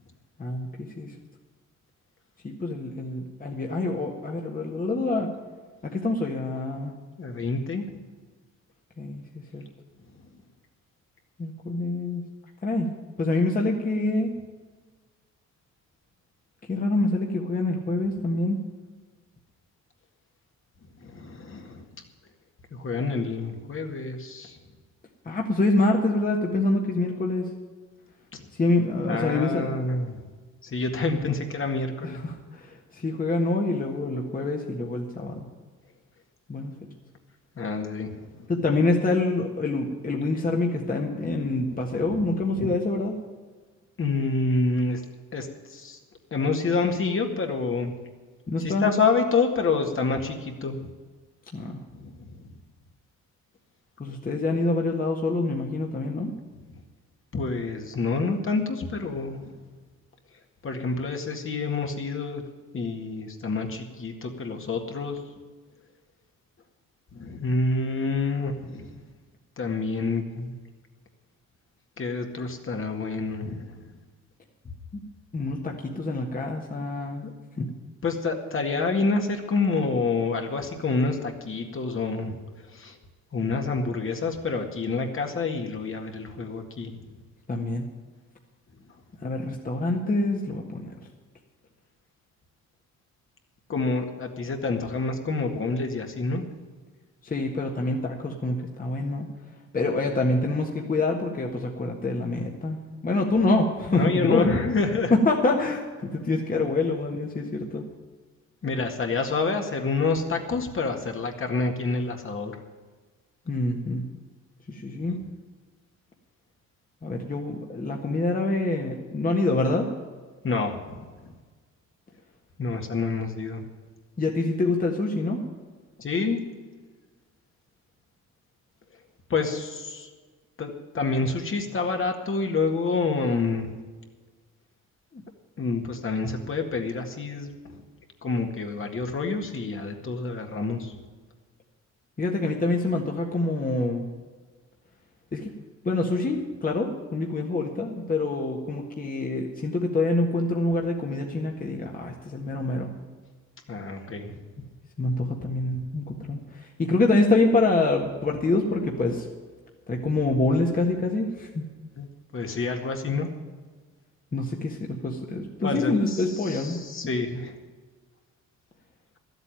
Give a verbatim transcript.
Ah, ok, sí, es cierto. Sí, pues el. el ay, ay, oh, a ver, la, la, la, ¿a qué estamos hoy? A veinte. Ok, sí, es cierto. Miércoles. Ah, caray. Pues a mí me sale que. Qué raro, me sale que juegan el jueves también. Que juegan el jueves. Ah, pues hoy es martes, ¿verdad? Estoy pensando que es miércoles. Sí, a mí. O ah, sea, debe sí, yo también pensé que era miércoles. Sí, juegan hoy y luego el jueves y luego el sábado. Buenas fechas. Ah, sí. También está el, el, el Wings Army que está en, en paseo. Nunca hemos ido a ese, ¿verdad? Mm, es, es, hemos ido a Amsillo, pero ¿no sí está? Está suave y todo, pero está más chiquito. Ah. Pues ustedes ya han ido a varios lados solos, me imagino también, ¿no? Pues no, no tantos, pero por ejemplo ese sí hemos ido y está más chiquito que los otros. Mm, también, ¿qué otro estará bueno? Unos taquitos en la casa. Pues estaría bien hacer como algo así como unos taquitos o unas hamburguesas, pero aquí en la casa y lo voy a ver el juego aquí. También. A ver, restaurantes, lo voy a poner. Como a ti se te antoja más como boneless y así, ¿no? Sí, pero también tacos, como que está bueno. Pero oye, también tenemos que cuidar porque, pues, acuérdate de la meta. Bueno, tú no. No, yo no. Tú te tienes que dar vuelo, man, sí es cierto. Mira, estaría suave hacer unos tacos, pero hacer la carne aquí en el asador. Mm-hmm. Sí, sí, sí. A ver, yo, la comida árabe no han ido, ¿verdad? No. No, esa no hemos ido. ¿Y a ti sí te gusta el sushi, no? Sí. Pues t- también sushi está barato y luego mm, pues también se puede pedir así como que varios rollos y ya de todos agarramos. Fíjate que a mí también se me antoja como... Es que, bueno, sushi, claro, es mi comida favorita, pero como que siento que todavía no encuentro un lugar de comida china que diga, ah, este es el mero mero. Ah, ok. Se me antoja también encontrar. Y creo que también está bien para partidos porque pues trae como boneless casi casi. Pues sí, algo así, ¿no? No sé qué es, pues, pues, pues sí, es, es pollo, ¿no? Sí.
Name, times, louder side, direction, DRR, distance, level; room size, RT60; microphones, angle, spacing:
voice 1, 0.4-1.1 2.4-5.3 5.8-7.0 9.0-9.7 11.4-12.2 12.6-12.9 13.2-14.3 16.7-18.6 25.2-27.5 28.6-29.7 32.0-35.5 36.5-36.7 38.5-43.1 48.5-48.9 51.5-51.8 54.0-56.3 75.3-77.3 77.6-77.7 87.5-87.9 89.2-90.9 97.2-99.3 99.7-102.8 103.0-104.5 105.1-107.8 113.5-114.0 114.7-115.2 117.0-119.9 124.2-125.4 135.1-135.2 142.2-144.0 145.3-145.5 145.8-152.9 155.0-159.2 159.9-161.7 164.3-166.8, left 2 dB, 30° left, 1 dB, 1.6 m, -26 dB
voice 2, 7.2-7.9 21.0-21.8 22.7-24.6 28.3-28.5 29.1-30.2 30.6-32.2 37.6-38.5 41.7-42.7 44.0-45.0 45.3-46.0 46.3-47.9 48.6-50.9 51.9-52.5 56.7-56.8 57.3-59.6 60.6-62.4 62.7-65.2 67.1-69.0 69.6-70.5 72.0-73.8 77.2-77.3 78.0-82.4 82.7-83.0 83.3-87.0 93.7-96.4 103.9-105.1 108.6-112.5 115.0-115.2 120.4-121.1 122.6-123.6 126.0-126.4 129.3-130.1 130.6-133.8 135.6-137.8 138.2-141.0 153.7-154.4 162.0-162.1 162.3-163.3 165.6-167.6, left 4 dB, 45° left, 3 dB, 2.0 m, -28 dB
12.5 x 8.2 x 9.1 m, 1.4 s
cardioid pair, 90°, 30 cm